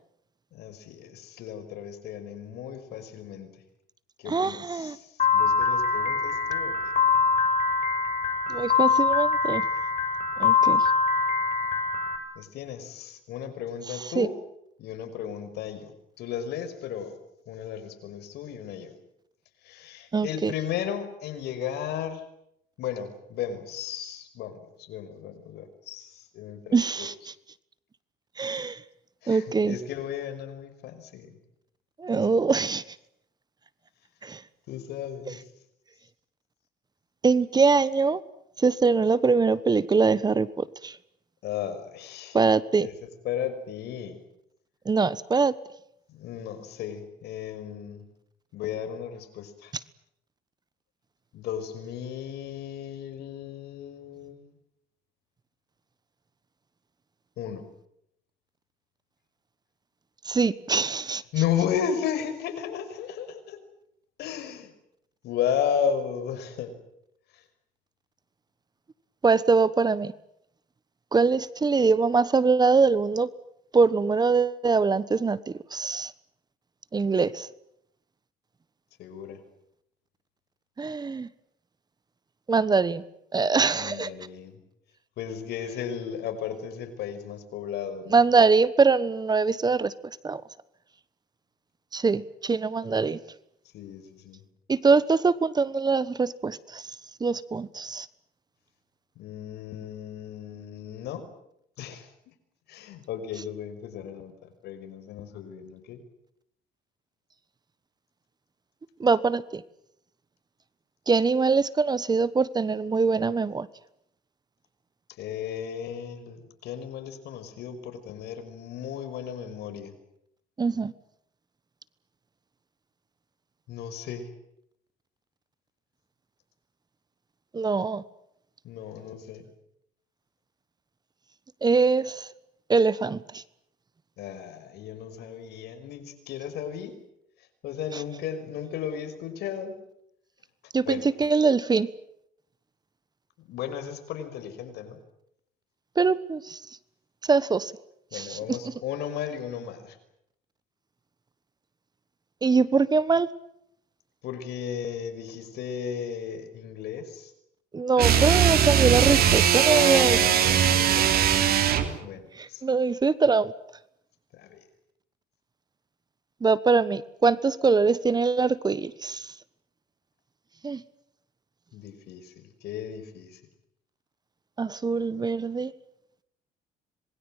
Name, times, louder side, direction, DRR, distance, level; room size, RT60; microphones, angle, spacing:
voice 1, 0.5-3.6 4.2-6.9 12.4-14.4 14.8-15.9 16.2-17.2 17.5-18.9 19.6-22.2 22.8-27.1 29.2-31.3 32.1-32.3 34.7-35.5 41.4-42.4 42.8-44.2 46.1-48.1 48.5-49.7 51.3-54.5 57.4-57.7 61.3-63.6 64.2-64.7 65.2-66.8 79.0-79.4 83.7-84.6 85.2-88.2 93.7-94.4 99.2-101.3 101.8-102.1 102.7-106.0 115.2-119.9 123.7-124.3 128.6-129.4 134.2-136.9 137.6-139.8 140.9-141.1 143.5-145.0 148.1-150.0 154.2-157.3 159.6-161.1 162.0-162.6 164.3-164.6 171.7-173.4, left 8 dB, 75° left, 8 dB, 5.6 m, -34 dB
voice 2, 4.3-5.0 8.5-9.6 10.4-10.8 14.2-14.3 20.1-20.5 26.7-27.3 28.4-28.8 29.3-29.8 32.0-32.8 34.2-34.4 35.3-35.4 37.2-38.2 38.6-41.0 42.3-42.9 44.8-45.5 60.3-61.2 69.2-70.1 71.1-73.3 73.7-76.1 76.9-77.5 80.8-81.3 82.5-83.0 83.3-84.1 88.1-89.9 90.2-90.4 91.9-93.2 94.7-96.9 97.2-98.1 109.0-109.6 111.1-113.7 120.6-120.9 127.5-128.0 131.6-132.3 132.7-133.4 137.9-138.0 140.7-141.9 146.0-146.6 147.3-147.7 148.1-148.6 152.4-153.3 157.7-160.2 162.4-163.5 166.4-169.3 170.6-170.8 174.6-175.7, right 4 dB, 25° right, 17 dB, 1.2 m, -23 dB
Piano, 5.2-12.2, left 5 dB, 45° left, 7.4 m, -23 dB
sound 1, 158.0-162.0, right 9 dB, 65° right, 3.5 m, -20 dB
26.5 x 21.5 x 9.1 m, 0.75 s
cardioid pair, 110°, 17 cm